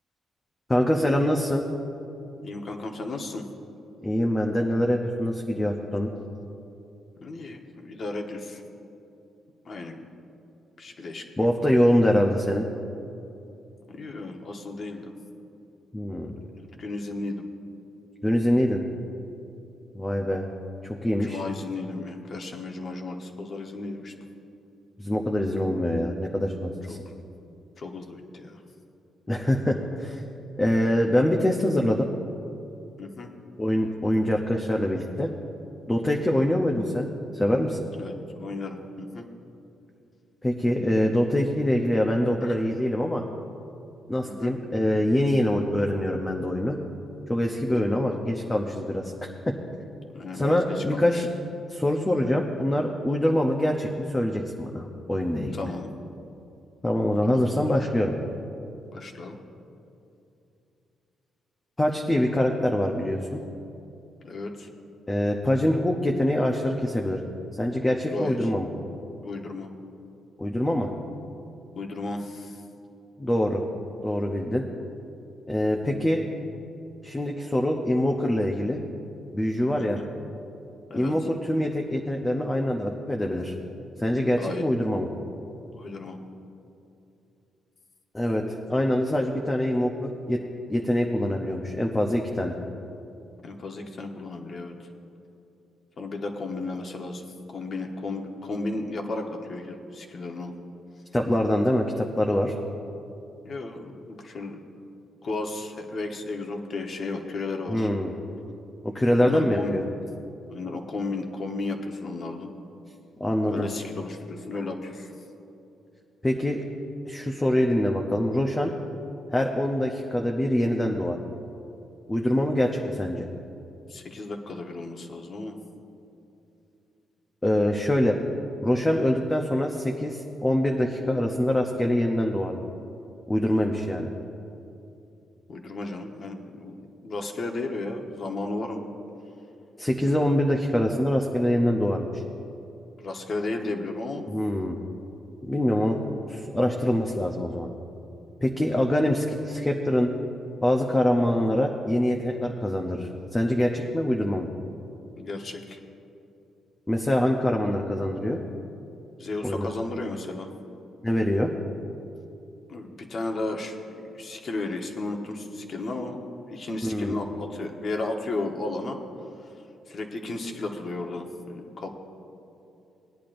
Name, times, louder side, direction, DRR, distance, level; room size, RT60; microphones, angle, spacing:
voice 1, 0.7-1.6 4.0-6.1 11.4-12.7 15.9-16.4 18.2-18.8 19.9-20.5 20.8-21.4 25.0-27.0 29.3-30.2 30.6-32.1 33.6-35.3 35.9-37.1 37.3-37.9 40.4-43.2 44.1-46.8 47.3-49.1 49.5-49.6 50.3-51.3 51.7-55.5 56.8-58.1 61.8-63.4 65.1-67.2 67.6-68.7 70.4-70.9 73.2-73.6 74.0-74.6 75.5-76.2 77.0-78.8 79.3-80.0 80.9-83.5 84.0-85.1 88.1-88.4 88.7-90.4 90.7-92.6 101.1-102.5 107.7-108.1 108.8-109.8 113.2-113.7 116.2-116.6 117.1-118.7 119.3-121.2 122.1-123.2 127.4-128.2 128.6-132.6 133.3-134.1 139.8-142.2 144.3-144.8 145.4-146.0 146.3-147.7 148.4-150.1 150.6-154.5 156.9-158.4 159.4-159.7 161.0-161.5 166.8-167.2, left 1 dB, 10° left, 1 dB, 0.6 m, -24 dB
voice 2, 2.4-3.4 7.2-8.6 9.7-9.9 10.8-11.2 13.9-15.1 16.8-17.4 20.2-20.3 21.2-24.1 26.9-27.2 27.8-28.6 33.0-33.3 38.0-39.3 42.4-42.6 44.2-44.5 47.7-48.2 50.1-51.2 55.5-55.9 57.2-57.7 58.9-59.4 64.2-64.7 68.1-68.5 69.2-69.7 71.8-72.6 79.8-80.1 80.9-81.1 84.4-84.7 85.7-86.2 93.4-94.7 96.0-100.5 103.4-104.6 105.2-107.9 109.2-109.7 110.5-112.5 113.5-115.1 123.9-125.6 135.5-138.8 143.0-144.3 148.8-148.9 155.2-155.8 159.2-160.5 162.7-163.7 164.2-166.2 166.5-169.0 169.9-171.9, left 2 dB, 40° left, 3 dB, 1.0 m, -34 dB
19.0 x 10.5 x 2.6 m, 2.7 s
cardioid pair, 145°, 0 cm